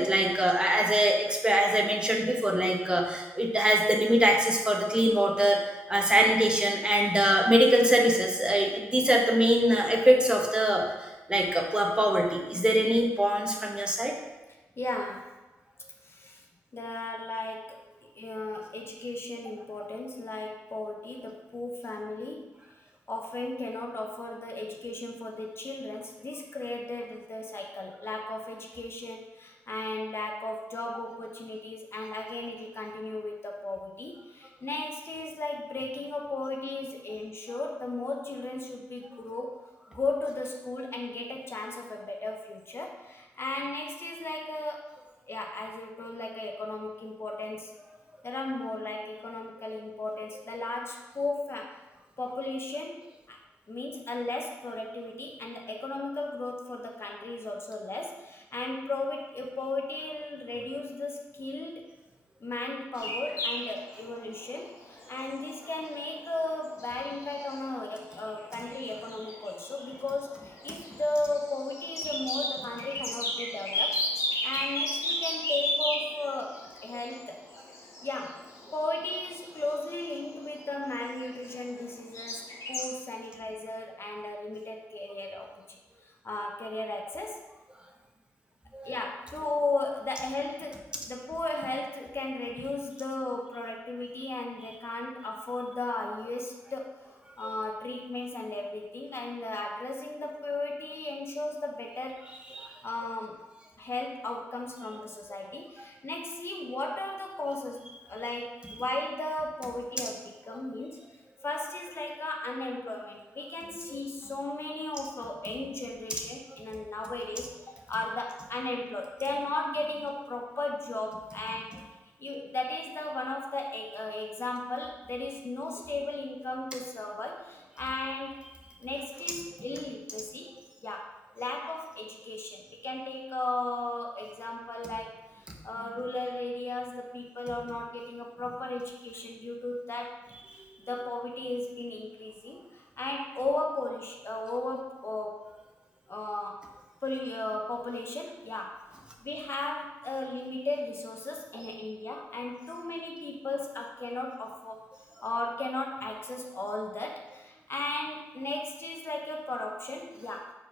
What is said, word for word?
like uh, as I exp- as I mentioned before, like uh, it has the limit access for the clean water, uh, sanitation, and uh, medical services. Uh, these are the main uh, effects of the like uh, po- poverty. Is there any points from your side? Yeah, there are like uh, education importance, like poverty. The poor family often cannot offer the education for their children. This created the cycle, lack of education and lack of job opportunities, and again it will continue with the poverty. Next is like breaking of poverty is ensure the more children should be grow go to the school and get a chance of a better future. And next is like a, yeah, as you told, like a economic importance, there are more like economical importance. The large poor fa- population means a less productivity, and the economical growth for the country is also less. And poverty, poverty will reduce the skilled manpower and evolution, and this can make a bad impact on a, a country economic also, because if the poverty is more, the country cannot be developed. And next we can take off uh, health. Yeah, poverty is closely linked with the malnutrition diseases, poor sanitizer, and uh, limited career opportunity, uh, career access. Yeah, to the health, the poor health can reduce the productivity, and they can't afford the highest uh, treatments and everything. And uh, addressing the poverty ensures the better um, health outcomes from the society. Next, see what are the causes, like why the poverty have become means. First is like a unemployment. We can see so many of our young generation in a nowadays are the unemployed. They are not getting a proper job, and you, that is the one of the e- uh, example. There is no stable income to survive. And next is illiteracy. Yeah, lack of education. We can take a example like uh, rural areas. The people are not getting a proper education. Due to that, the poverty has been increasing. And over pollution, uh, over uh, uh, pollu- uh, population. Yeah, we have uh, limited resources in India, and too many peoples are cannot afford or cannot access all that. And next is like a corruption. Yeah,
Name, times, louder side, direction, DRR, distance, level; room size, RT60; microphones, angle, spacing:
voice 1, 0.0-5.6 5.9-10.8 11.3-14.1 88.7-88.9 102.5-102.7, equal, 15° right, 0 dB, 1.3 m, -23 dB
voice 2, 14.8-15.3 16.0-16.4 16.7-17.8 18.1-22.5 23.1-39.6 39.9-44.9 45.3-47.7 48.2-51.8 52.2-53.4 53.7-61.8 62.4-74.0 74.4-77.4 78.0-78.4 78.7-87.4 88.8-97.0 97.4-102.3 102.8-103.4 103.8-111.0 111.4-121.7 122.2-128.4 128.8-130.5 130.8-140.2 140.8-145.6 146.1-146.7 147.0-148.8 149.2-154.8 155.2-160.5, left 2 dB, 45° left, 2 dB, 0.9 m, -36 dB
sound 1, 63.0-81.9 82.1-82.9, left 1 dB, 70° left, 1.4 m, -35 dB
4.9 x 4.4 x 4.9 m, 1.1 s
supercardioid pair, 45°, 6 cm